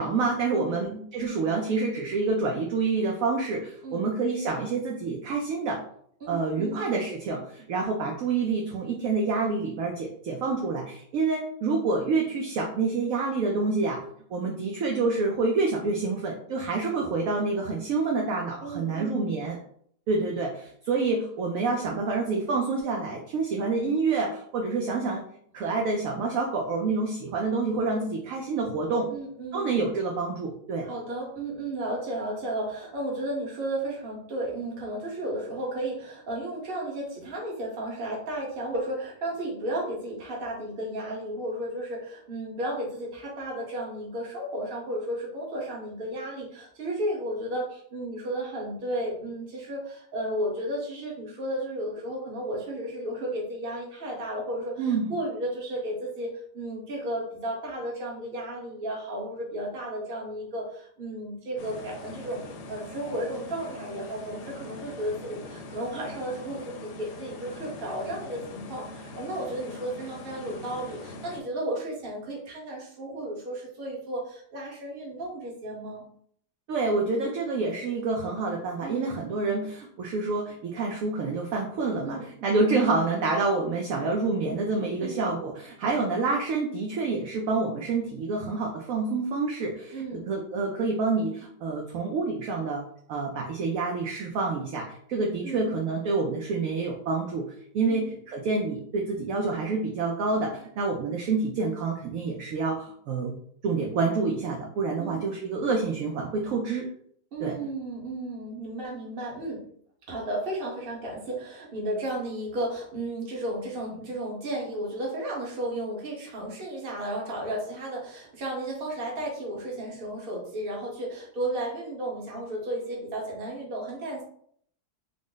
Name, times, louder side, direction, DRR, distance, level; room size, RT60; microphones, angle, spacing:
voice 1, 0.0-5.8 6.3-14.0 14.3-19.6 20.1-25.2 25.5-29.1 29.5-30.9 54.8-55.1 76.7-92.8 93.1-97.5 97.7-103.3 103.6-106.8 107.4-107.6, right 3 dB, 70° right, 0 dB, 0.9 m, -28 dB
voice 2, 6.2-6.8 18.6-19.2 29.1-29.8 30.8-62.4 62.7-76.0 78.8-79.1 82.1-82.3 85.0-85.2 89.9-90.3 95.4-95.8 97.9-98.2 105.0-105.2 107.3-109.6 110.1-124.2, right 1 dB, 40° right, -2 dB, 1.0 m, -33 dB
Therapist Office Room Tone, 61.6-71.4, left 2 dB, 85° left, 1.2 m, -42 dB
3.7 x 2.0 x 3.8 m, 0.63 s
omnidirectional pair, 1.7 m